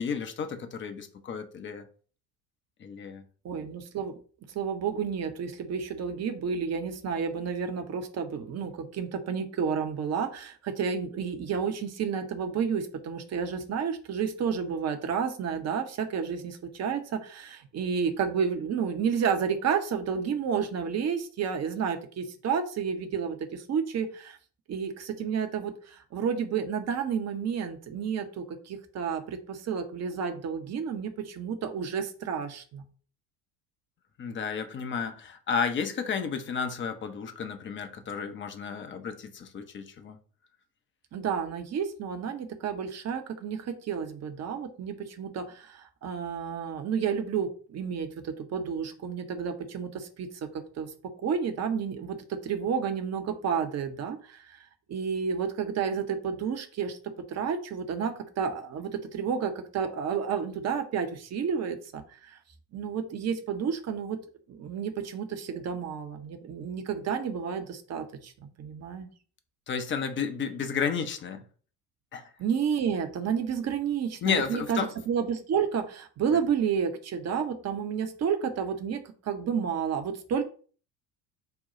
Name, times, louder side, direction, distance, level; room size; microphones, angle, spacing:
voice 1, 0.0-1.8 2.8-3.2 34.2-40.2 69.7-71.4 72.1-72.3 74.2-74.9, left 6 dB, 25° left, 0.7 m, -32 dB
voice 2, 3.4-4.2 4.5-24.4 24.7-32.8 41.1-50.9 51.2-54.6 54.9-62.4 62.7-64.2 64.5-68.3 68.6-69.1 72.4-80.4, right 7 dB, 30° right, 0.8 m, -31 dB
5.7 x 2.3 x 3.9 m
figure-of-eight pair, 60°, 50 cm